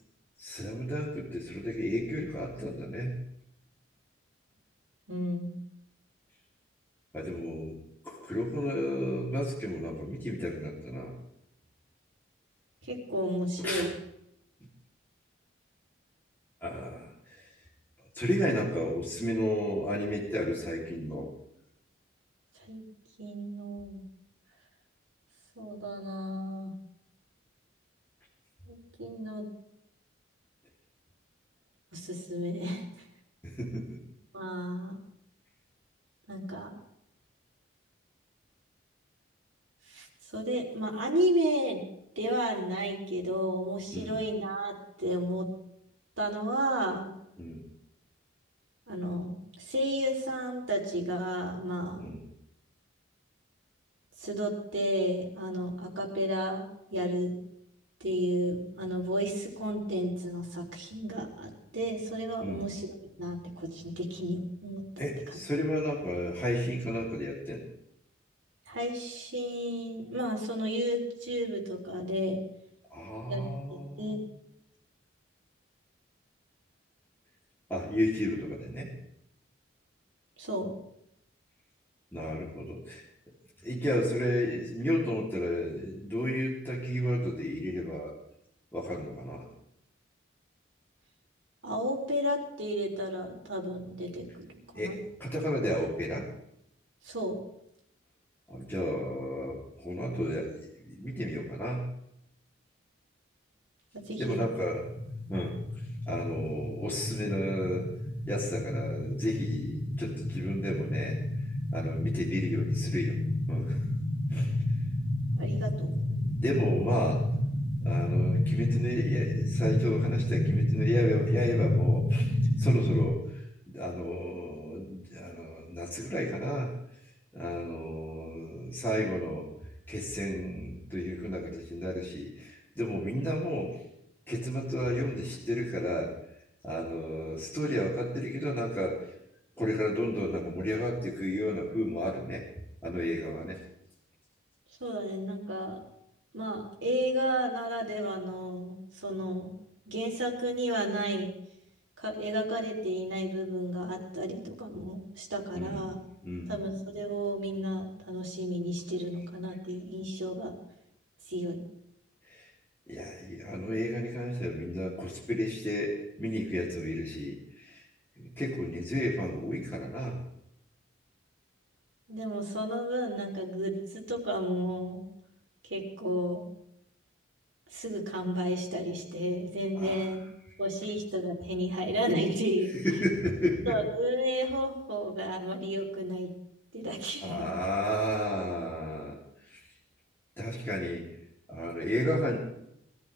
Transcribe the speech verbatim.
スラムダンクってそれだけ影響力あったんだね。うん。あ、でも、黒子のバスケもなんか見てみたくなったな。結構面白い。ああ、それ以外なんかおすすめのアニメってある最近の？最近の、そうだな。最近のおすすめ。まあ、なんか、それ、まあ、アニメではないけど、面うん、白いなって思ったのは、うん、あの、声優さんたちが、まあ、うん。集って、あの、アカペラやるっていう、あの、ボイスコンテンツの作品があって、それがうん。面白いなって個人的に思ったってえ、感じ。それはなんか配信かなんかでやってんの？配信、まあ、その YouTube とかでやってて、ああ、YouTube とかでね。そなるほど。えじゃあ、それ見ようと思ったら、どういったキーワードで入れればわかるのかな？う、青ペラって入れたら多分出てくるかな。え、カタカナではオペラ？そあじゃあ、この後で見てみようかな。う。ぜひぜでもなんか、うん、あの、おすすめのやつだから、ぜひ、ちょっと自分でもね、あの、見てみるようにするよ。うん、ひ、ありがとう。でも、まあ、あの、鬼滅の刃、最初話した鬼滅の刃刃も、そろそろ、あの、あの夏ぐらいかな、あの、最後の決戦というふうな形になるし、でもみんなもう結末は読んで知ってるから、あの、ストーリーは分かってるけど、なんか、これからどんどんなんか盛り上がっていくような風もあるね、あの映画はね。そうだね、なんか、まあ、映画ならではの、その、原作にはない、か、描かれていない部分があったりとかもしたかうん、ら、うん。多分それをみんな楽しみにしてるのかなっていう印象が強い。いや、あの映画に関してはみんなコスプレして見に行くやつもいるし、結構根強いファンが多いからな。でもその分なんかグッズとかも結構すぐ完売したりして全然あ欲しい人が手に入らないっていう、そう運営方法があまり良くないってだけ。あ、ああ、確かに、あの映画館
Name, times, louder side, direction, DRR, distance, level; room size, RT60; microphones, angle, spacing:
voice 1, 0.4-3.3 7.1-7.8 8.0-11.2 13.6-13.9 16.6-17.5 18.1-21.3 33.4-34.0 43.9-44.2 47.4-47.6 52.0-52.2 62.4-62.6 65.0-67.6 72.9-74.2 77.7-79.0 82.1-83.0 83.6-88.1 88.7-89.5 94.7-96.3 98.5-101.9 104.1-104.9 105.3-105.6 106.1-107.9 108.3-111.2 111.7-113.2 113.5-113.8 114.3-114.5 116.2-117.2 117.8-122.3 122.6-126.8 127.3-129.5 129.9-133.8 134.3-136.1 136.6-139.0 139.6-142.4 142.8-143.6 155.5-155.9 156.2-156.6 162.3-162.4 162.9-167.8 168.4-170.2 179.8-180.1 182.8-183.8 187.2-189.2 189.5-189.6 190.4-191.1 191.5-192.4, equal, 10° left, -5 dB, 3.2 m, -32 dB
voice 2, 5.1-5.6 12.9-13.9 22.7-22.8 23.2-24.0 25.6-26.7 28.7-29.5 31.9-32.8 34.3-35.0 36.3-36.8 39.9-40.1 40.3-41.8 42.2-45.5 46.2-47.1 48.9-52.1 54.2-57.4 58.0-65.1 68.7-72.4 73.3-73.4 73.7-74.2 80.4-80.7 91.6-94.5 94.7-95.0 97.1-97.4 104.1-104.4 115.4-115.9 144.8-145.8 146.3-149.5 149.9-151.3 152.0-156.0 156.5-160.6 161.3-161.6 172.1-175.1 175.7-176.5 177.7-180.2 180.6-182.8 183.7-186.3 186.7-187.5, equal, 80° right, 0 dB, 3.6 m, -32 dB
sound 1, 104.2-123.0, left 1 dB, 30° left, 7.5 m, -30 dB
22.0 x 14.0 x 3.5 m, 0.76 s
head